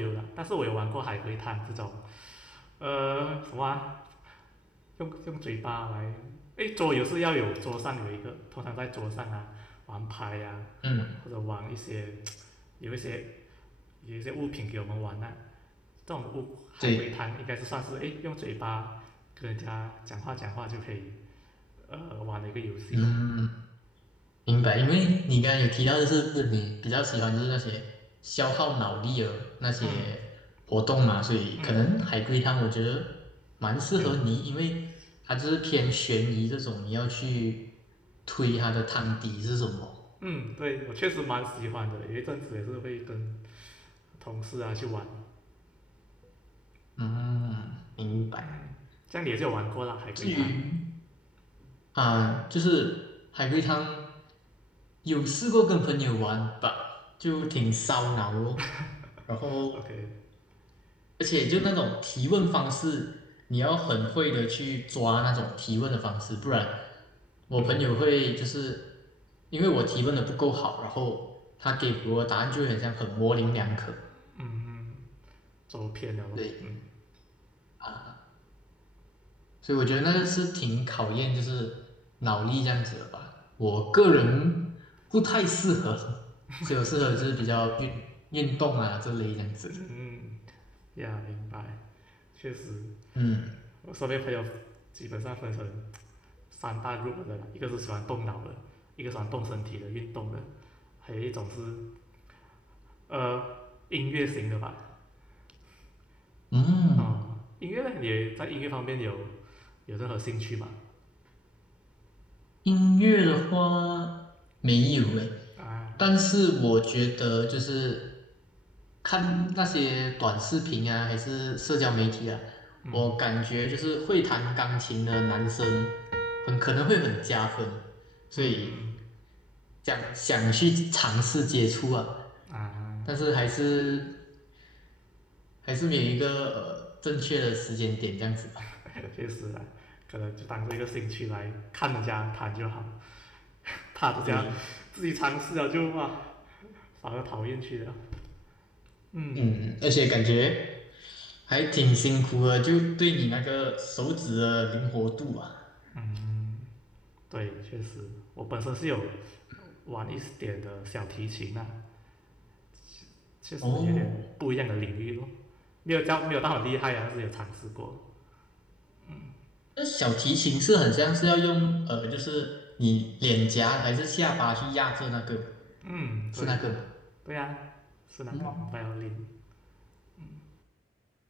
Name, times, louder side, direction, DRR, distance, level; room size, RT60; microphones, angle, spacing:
voice 1, 0.0-3.9 5.0-9.5 9.9-10.7 11.2-12.2 12.8-13.2 14.0-15.4 16.1-16.5 16.7-18.9 19.4-21.1 21.9-23.1 29.8-30.2 31.5-31.9 33.9-34.2 40.2-43.7 44.2-45.2 48.4-48.7 49.1-50.6 58.6-59.1 59.5-60.1 67.6-67.8 74.3-75.0 75.7-76.8 86.5-86.9 87.2-87.6 89.7-90.3 91.0-91.7 92.4-92.9 93.8-94.5 94.9-95.8 96.6-98.6 99.0-100.4 101.0-101.8 103.1-103.5 103.9-104.8 107.0-109.3 109.9-110.7 115.6-116.0 122.8-123.1 128.4-129.0 132.5-133.1 138.6-139.7 140.1-143.3 143.6-146.3 146.6-146.8 147.0-148.2 149.1-149.5 155.9-156.6 157.3-159.1 159.6-161.7 162.9-163.0 163.4-165.3 165.8-168.0 169.1-169.3 175.8-176.7 177.3-177.6 178.2-179.2 180.2-180.4, equal, 5° right, 7 dB, 3.1 m, -34 dB
voice 2, 10.8-11.2 16.8-17.0 22.9-23.5 24.5-27.8 28.2-30.2 30.7-33.1 33.6-34.8 35.3-37.6 38.3-39.9 47.0-48.4 50.2-50.8 51.9-52.9 53.3-54.1 55.0-56.8 57.2-58.6 59.3-59.8 61.2-63.1 63.5-66.9 67.5-68.8 69.5-71.2 71.6-74.0 76.4-76.5 77.8-78.1 79.6-81.7 82.2-83.3 83.6-84.6 85.1-86.2 86.7-88.0 88.3-89.8 93.1-93.5 106.5-107.2 112.7-114.1 114.6-115.4 116.0-118.0 119.0-125.9 126.4-127.8 128.3-128.7 129.8-132.1 133.1-134.0 135.6-138.7 144.3-144.4 149.4-150.6 150.9-155.6 159.5-159.6 163.6-164.2 169.8-172.5 172.8-175.5 176.4-176.8 178.3-178.7, left 1 dB, 30° left, 3 dB, 2.3 m, -27 dB
Piano, 125.1-127.6, right 2 dB, 65° right, 1.4 m, -34 dB
25.5 x 25.5 x 8.0 m, 0.85 s
head